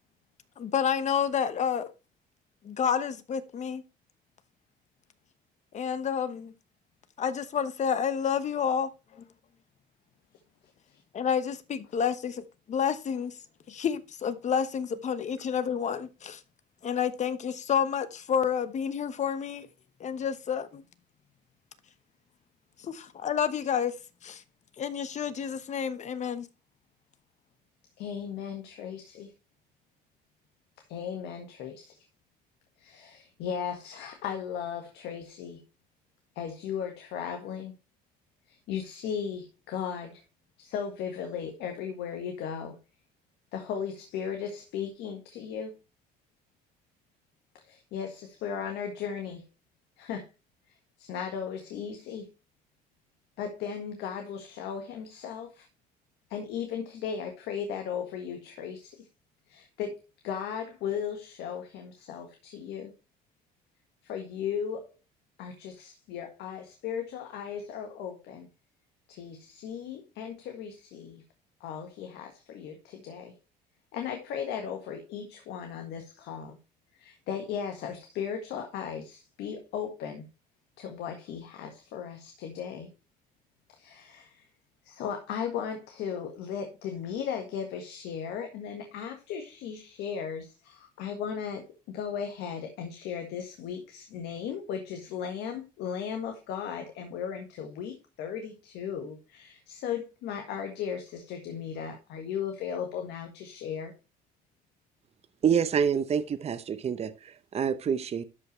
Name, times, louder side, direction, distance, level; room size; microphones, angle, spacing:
voice 1, 0.6-1.9 2.6-3.8 5.7-6.5 7.2-8.9 11.1-13.3 13.7-16.4 16.8-19.7 20.0-20.8 22.9-23.9 24.2-24.4 24.8-26.5, left 7 dB, 45° left, 1.0 m, -29 dB
voice 2, 28.0-29.3 30.9-31.9 32.8-35.6 36.3-37.7 38.5-40.2 40.6-42.8 43.5-45.7 47.6-49.4 50.0-50.3 51.0-52.3 53.4-55.7 56.3-59.1 59.5-60.0 60.2-62.9 64.0-64.9 65.4-68.5 69.1-71.2 71.6-73.3 73.9-76.6 77.0-80.2 80.8-82.9 83.7-84.4 84.8-103.9, left 7 dB, 85° left, 1.6 m, -36 dB
voice 3, 105.4-107.1 107.5-108.2, right 7 dB, 40° right, 0.8 m, -26 dB
12.5 x 5.5 x 3.2 m
cardioid pair, 110°, 17 cm